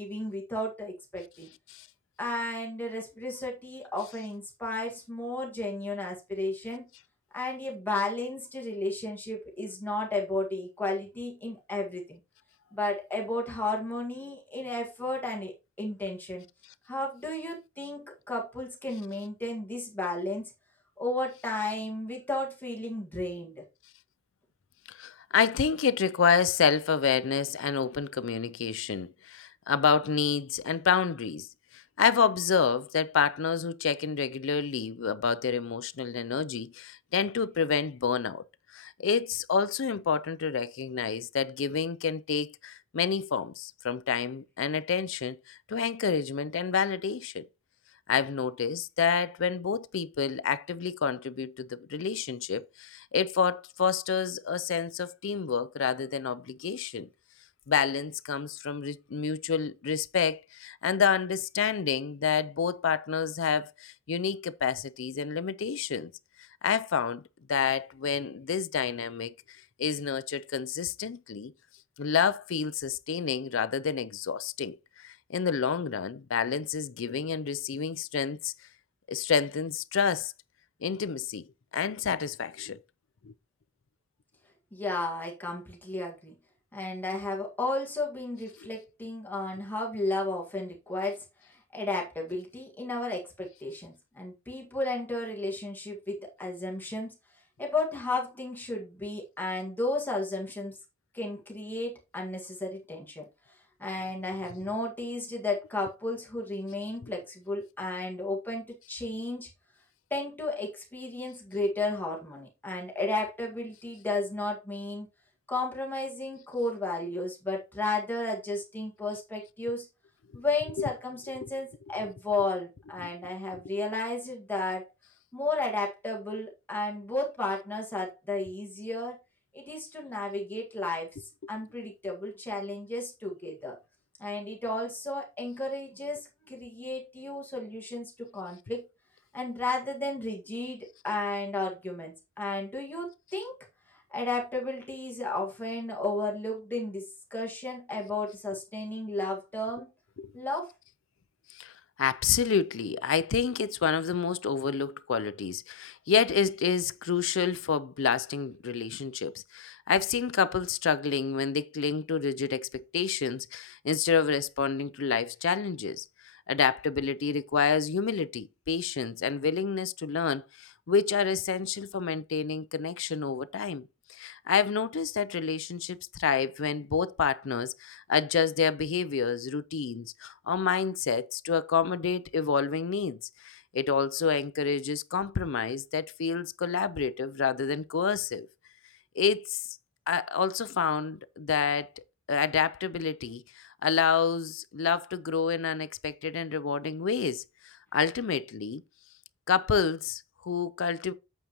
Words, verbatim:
giving without expecting. And reciprocity often inspires more genuine aspiration, and a balanced relationship is not about equality in everything but about harmony in effort and intention. How do you think couples can maintain this balance over time without feeling drained? I think it requires self awareness and open communication about needs and boundaries. I've observed that partners who check in regularly about their emotional energy tend to prevent burnout. It's also important to recognize that giving can take many forms, from time and attention to encouragement and validation. I've noticed that when both people actively contribute to the relationship, it for- fosters a sense of teamwork rather than obligation. Balance comes from re- mutual respect and the understanding that both partners have unique capacities and limitations. I have found that when this dynamic is nurtured consistently, love feels sustaining rather than exhausting. In the long run, balance is giving and receiving strengths strengthens trust, intimacy, and satisfaction. Yeah, I completely agree. And I have also been reflecting on how love often requires adaptability in our expectations. And people enter a relationship with assumptions about how things should be, and those assumptions can create unnecessary tension. And I have noticed that couples who remain flexible and open to change tend to experience greater harmony. And adaptability does not mean compromising core values, but rather adjusting perspectives when circumstances evolve. And I have realized that more adaptable and both partners are, the easier it is to navigate life's unpredictable challenges together. And it also encourages creative solutions to conflict and rather than rigid and arguments. And do you think adaptability is often overlooked in discussion about sustaining love term love? Absolutely. I think it's one of the most overlooked qualities, yet it is crucial for lasting relationships. I've seen couples struggling when they cling to rigid expectations instead of responding to life's challenges. Adaptability requires humility, patience, and willingness to learn, which are essential for maintaining connection over time. I've noticed that relationships thrive when both partners adjust their behaviors, routines, or mindsets to accommodate evolving needs. It also encourages compromise that feels collaborative rather than coercive. It's I also found that adaptability allows love to grow in unexpected and rewarding ways. Ultimately, couples who cultivate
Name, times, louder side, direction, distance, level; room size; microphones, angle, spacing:
voice 1, 0.0-1.5 2.2-6.9 7.3-12.2 12.7-16.4 16.9-20.5 21.0-23.6 84.7-86.3 86.7-97.2 97.6-100.8 101.1-109.5 110.1-115.1 115.5-119.9 120.3-124.9 125.3-129.2 129.5-133.8 134.2-138.8 139.3-143.6 144.1-149.9 150.3-150.7, left 2 dB, 10° left, 1.8 m, -33 dB
voice 2, 24.9-31.5 32.0-38.4 38.7-47.4 48.1-57.1 57.7-66.1 66.6-67.2 67.5-69.3 69.8-71.5 72.0-74.8 75.0-78.5 79.1-80.3 80.8-81.4 81.7-82.8 83.2-83.3 120.8-120.9 121.4-121.5 150.2-150.3 151.6-151.7 152.0-166.0 166.5-173.8 174.1-183.2 183.4-188.5 189.2-189.6 190.1-191.9 192.3-197.4 197.9-198.8 199.5-201.1, left 6 dB, 70° left, 0.5 m, -28 dB
8.8 x 7.2 x 3.0 m
head